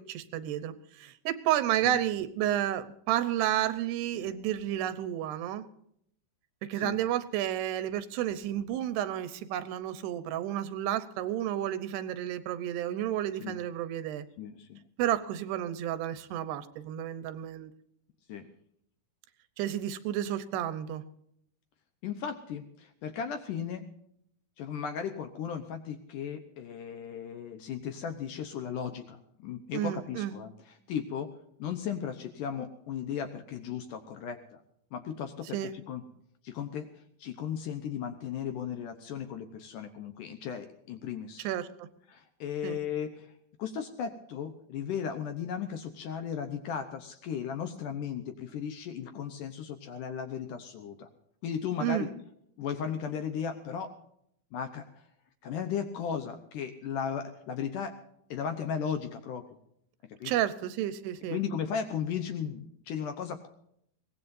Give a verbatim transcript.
Ci sta dietro. E poi magari, beh, parlargli e dirgli la tua, no, perché Sì. tante volte le persone si impuntano e si parlano sopra, una sull'altra, uno vuole difendere le proprie idee, ognuno vuole Sì. difendere le proprie idee. Sì, sì. Però così poi non si va da nessuna parte fondamentalmente. Sì. Cioè si discute soltanto. Infatti, perché alla fine cioè magari qualcuno infatti che, ehm, si intestardisce sulla logica, mhmm, io poi Mh, capisco, eh. mh. Tipo, non sempre accettiamo un'idea perché è giusta o corretta, ma piuttosto perché ci Sì. con ci conte ci consente di mantenere buone relazioni con le persone comunque, cioè in primis. Certo. Sì. Ehm, questo aspetto rivela una dinamica sociale radicata s che la nostra mente preferisce il consenso sociale alla verità assoluta. Quindi tu magari Mh. vuoi farmi cambiare idea, però ma ca cambiare idea cosa? Che la la verità è davanti a me logica proprio, hai capito? Certo, sì, sì, E quindi sì. come fai a convincermi, cioè di una cosa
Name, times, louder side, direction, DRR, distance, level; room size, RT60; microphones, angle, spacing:
voice 1, 0.0-5.7 6.6-14.3 15.0-17.7 19.6-21.0 29.7-30.3 35.5-35.7 41.4-41.9 42.6-42.8 51.8-52.1 60.2-61.4, right 12 dB, 85° right, 12 dB, 3.0 m, -31 dB
voice 2, 14.4-14.8 18.3-18.4 22.0-23.9 24.6-30.5 30.9-31.3 31.6-34.6 34.9-36.0 36.4-36.9 37.2-41.5 42.1-43.3 43.6-51.1 51.4-52.1 52.6-53.9 54.5-54.8 55.4-58.0 58.3-59.4 60.2-60.3 61.3-63.5, left 7 dB, 70° left, 7 dB, 2.1 m, -36 dB
23.5 x 18.0 x 2.7 m, 0.72 s
omnidirectional pair, 4.6 m